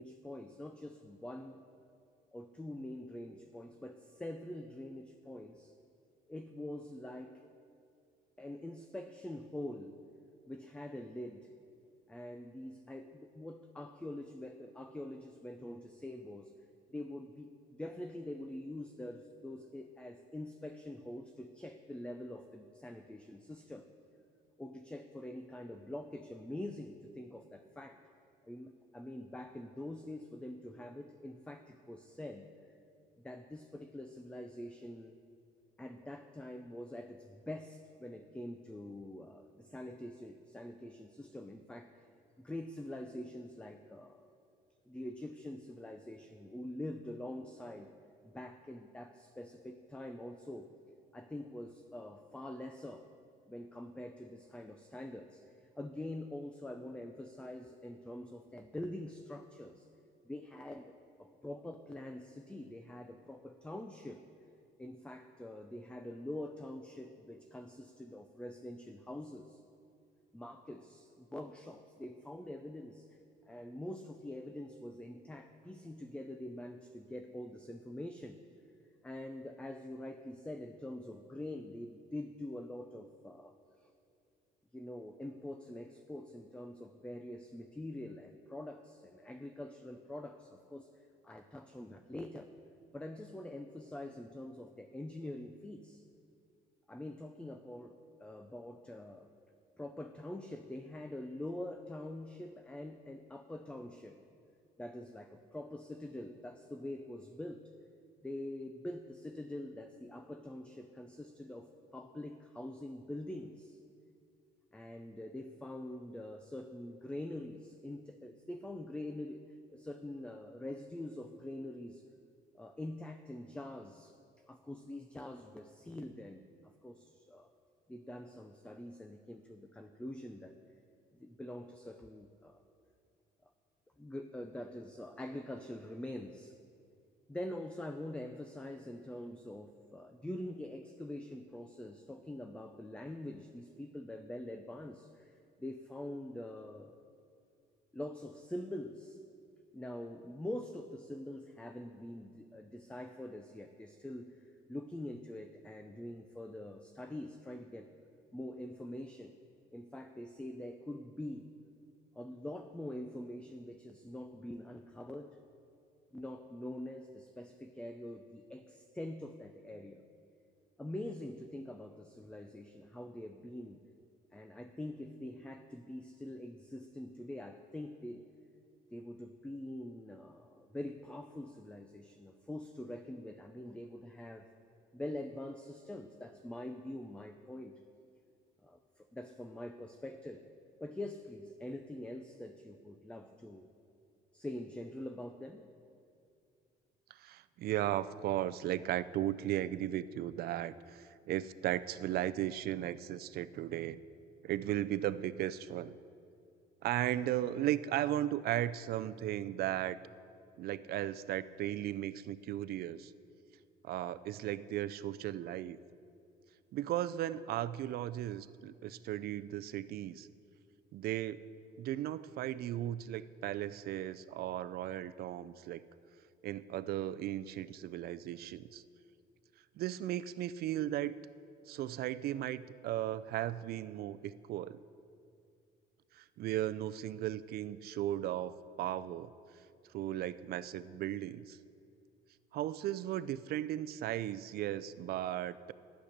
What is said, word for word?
points, not just one or two main drainage points, but several drainage points. It was like an inspection hole which had a lid. And these, I, what archaeologists, archaeologists went on to say was, they would be, definitely they would use those, those as inspection holes to check the level of the sanitation system, or to check for any kind of blockage. Amazing to think of that fact. I mean, back in those days, for them to have it, in fact, it was said that this particular civilization at that time was at its best when it came to uh, the sanitation, sanitation system. In fact, great civilizations like uh, the Egyptian civilization, who lived alongside back in that specific time also, I think was uh, far lesser when compared to this kind of standards. Again, also I want to emphasize in terms of their building structures, they had a proper planned city, they had a proper township. In fact, uh, they had a lower township which consisted of residential houses, markets, workshops. They found evidence, and most of the evidence was intact. Piecing together, they managed to get all this information. And as you rightly said, in terms of grain, they did do a lot of uh, you know, imports and exports in terms of various material and products and agricultural products. Of course, I'll touch on that later. But I just want to emphasize in terms of the engineering feats. I mean, talking about, uh, about uh, proper township, they had a lower township and an upper township. That is like a proper citadel. That's the way it was built. They built the citadel, that's the upper township, consisted of public housing buildings. And uh, they found uh, certain granaries, in they found granary, certain uh, residues of granaries uh, intact in jars. Of course, these jars were sealed, and of course, uh, they've done some studies and they came to the conclusion that they belong to certain, uh, uh, that is, uh, agricultural remains. Then also I want to emphasize in terms of uh, during the excavation process, talking about the language, these people were well advanced. They found uh, lots of symbols. Now, most of the symbols haven't been uh, deciphered as yet. They're still looking into it and doing further studies, trying to get more information. In fact, they say there could be a lot more information which has not been uncovered, not known as the specific area, the extent of that area. Amazing to think about the civilization, how they have been. And I think if they had to be still existent today, I think they, they would have been a very powerful civilization, a force to reckon with. I mean, they would have well advanced systems. That's my view, my point. Uh, that's from my perspective. But yes, please, anything else that you would love to say in general about them? Yeah, of course. Like, I totally agree with you that if that civilization existed today, it will be the biggest one. And uh, like, I want to add something that, like, else that really makes me curious uh, is like their social life. Because when archaeologists studied the cities, they did not find huge like palaces or royal tombs like in other ancient civilizations. This makes me feel that society might uh, have been more equal, where no single king showed off power through like massive buildings. Houses were different in size, yes, but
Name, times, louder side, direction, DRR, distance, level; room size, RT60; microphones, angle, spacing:
voice 1, 0.0-1.6 2.3-5.7 6.3-7.4 8.4-10.0 10.5-11.5 12.1-16.5 16.9-23.9 24.6-28.0 28.4-32.5 33.2-35.2 35.8-42.1 42.4-44.3 44.9-47.9 48.2-50.7 51.1-53.1 53.5-59.9 60.3-60.9 61.2-64.2 64.8-69.6 70.3-73.1 73.5-78.4 79.0-83.5 83.8-83.9 84.7-90.9 91.2-92.5 92.9-96.0 96.9-99.3 99.8-104.2 104.8-107.7 108.2-113.8 114.7-119.4 119.7-122.0 122.5-124.2 124.5-127.5 127.9-130.6 131.2-132.6 133.4-133.5 134.0-136.6 137.3-145.3 145.6-147.0 147.9-149.2 149.7-154.4 154.7-157.9 158.3-159.3 159.7-161.5 162.2-165.4 166.1-170.0 170.8-173.8 174.3-178.3 178.9-184.5 184.9-187.8 188.6-190.4 190.8-193.7 194.3-195.7, left 1 dB, 5° left, 7 dB, 0.6 m, -45 dB
voice 2, 197.1-204.0 204.4-206.0 206.8-210.0 210.6-213.1 213.8-215.8 216.7-220.3 220.9-221.5 221.8-225.8 226.4-228.8 229.8-231.2 231.7-234.8 236.1-239.3 239.9-241.6 242.5-245.7, right 13 dB, 65° right, 15 dB, 0.5 m, -36 dB
12.5 x 10.0 x 6.6 m, 2.4 s
cardioid pair, 110°, 17 cm